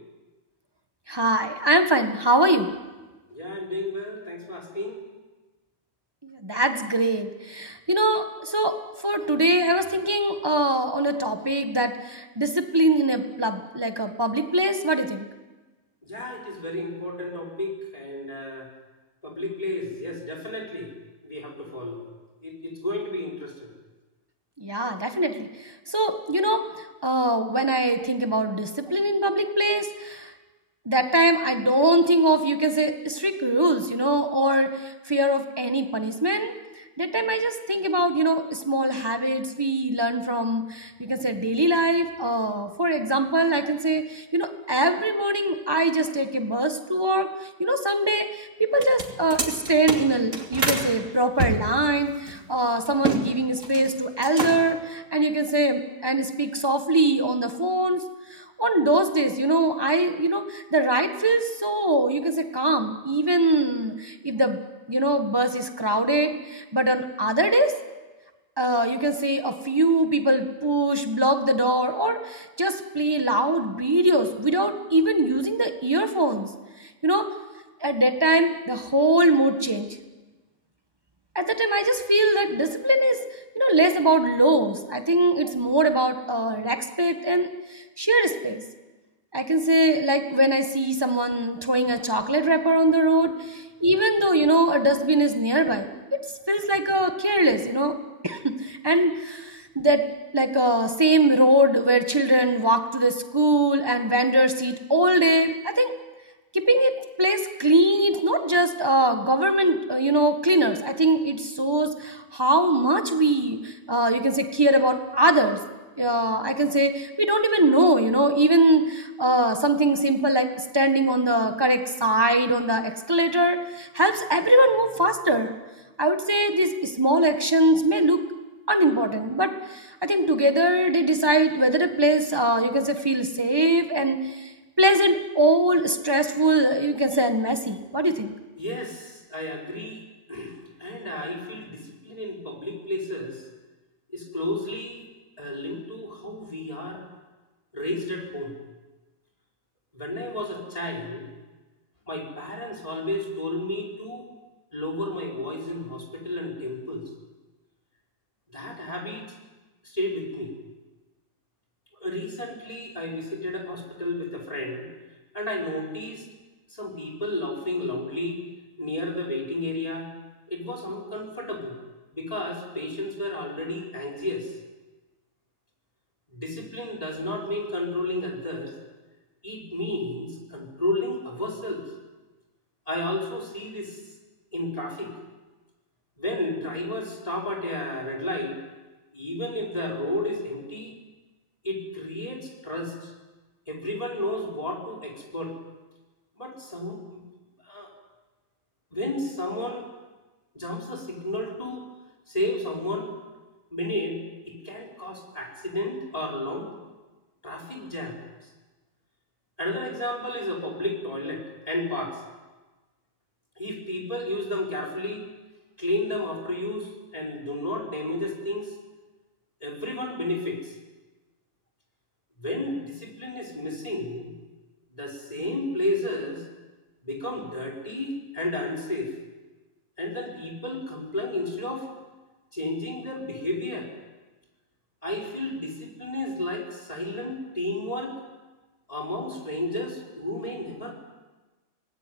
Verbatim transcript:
Hi, I'm fine. How are you? Yeah, I'm doing well. Thanks for asking. That's great. You know, so for today, I was thinking uh, on a topic that discipline in a pub, like a public place. What do you think? Yeah, it is very important topic and uh, public place. Yes, definitely we have to follow. It, it's going to be interesting. Yeah, definitely. So, you know, uh, when I think about discipline in public place, that time I don't think of you can say strict rules, you know, or fear of any punishment. That time I just think about you know small habits we learn from you can say daily life. Uh, for example, I can say you know every morning I just take a bus to work. You know someday people just uh, stand in a you can say proper line. Uh, someone giving space to elder, and you can say and speak softly on the phones on those days you know I you know the ride feels so you can say calm even if the you know bus is crowded, but on other days uh, you can say a few people push block the door or just play loud videos without even using the earphones. you know at that time the whole mood change. At that time I just feel that discipline is you know less about laws. I think it's more about uh, respect and shared space. I can say like when I see someone throwing a chocolate wrapper on the road, even though you know a dustbin is nearby, it feels like a careless you know and that like a same road where children walk to the school and vendors sit all day. I think keeping its place clean, it's not just uh, government uh, you know cleaners. I think it shows how much we uh, you can say care about others. uh, I can say we don't even know you know even uh, something simple like standing on the correct side on the escalator helps everyone move faster. I would say these small actions may look unimportant, but I think together they decide whether a place uh, you can say feels safe and pleasant, all stressful, you can say, and messy. What do you think? Yes, I agree. and I feel discipline in public places is closely uh, linked to how we are raised at home. When I was a child, my parents always told me to lower my voice in hospital and temples. That habit stayed with me. Recently, I visited a hospital with a friend and I noticed some people laughing loudly near the waiting area. It was uncomfortable because patients were already anxious. Discipline does not mean controlling others, it means controlling ourselves. I also see this in traffic. When drivers stop at a red light, even if the road is empty, it creates trust. Everyone knows what to expect, but some uh, when someone jumps the signal to save someone minute, it can cause accident or long traffic jams. Another example is a public toilet and parks. If people use them carefully, clean them after use, and do not damage things, everyone benefits. When discipline is missing, the same places become dirty and unsafe, and then people complain instead of changing their behavior. I feel discipline is like silent teamwork among strangers who may never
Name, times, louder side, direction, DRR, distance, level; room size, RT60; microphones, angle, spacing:
voice 1, 1.1-2.7 6.2-8.7 9.0-15.2 24.6-25.5 25.9-26.6 27.0-30.3 30.8-34.7 35.1-36.5 37.0-47.3 47.6-58.0 58.6-64.6 64.9-67.7 68.6-76.5 77.0-77.3 77.8-79.9 81.3-83.2 83.5-87.5 87.7-88.6 89.3-96.2 96.5-97.9 98.2-100.1 100.3-105.9 106.5-106.9 107.2-115.6 116.0-120.5 120.7-125.5 126.0-128.2 128.7-134.4 134.8-138.3, right 1 dB, 20° right, 6 dB, 1.7 m, -22 dB
voice 2, 3.3-5.0 16.0-18.7 19.2-20.9 21.2-22.1 22.4-23.7 138.6-140.0 140.3-143.4 144.1-145.0 145.4-147.0 147.7-148.6 149.9-151.3 152.1-154.3 154.7-157.0 158.5-159.2 159.8-160.5 162.0-164.9 165.3-166.2 166.7-168.4 168.8-170.1 170.5-171.7 172.1-174.5 176.3-178.7 179.4-181.8 182.9-184.0 184.5-185.1 186.2-188.6 189.1-190.9 191.6-193.1 193.7-195.5 196.4-197.2 197.6-197.9 198.9-199.9 200.6-201.8 202.3-203.1 203.7-206.7 207.4-208.2 209.6-212.2 213.6-215.3 215.8-218.7 219.6-220.7 222.4-224.3 224.9-226.4 227.0-229.1 230.0-231.9 232.5-233.9 235.0-238.2 238.9-240.9, left 1 dB, 25° left, -1 dB, 5.4 m, -32 dB
sound 1, 48.7-50.9 51.4-53.2 53.5-53.9 54.2-54.8, right 2 dB, 70° right, 3.6 m, -27 dB
25.0 x 20.0 x 9.5 m, 1.2 s
omnidirectional pair, 1.4 m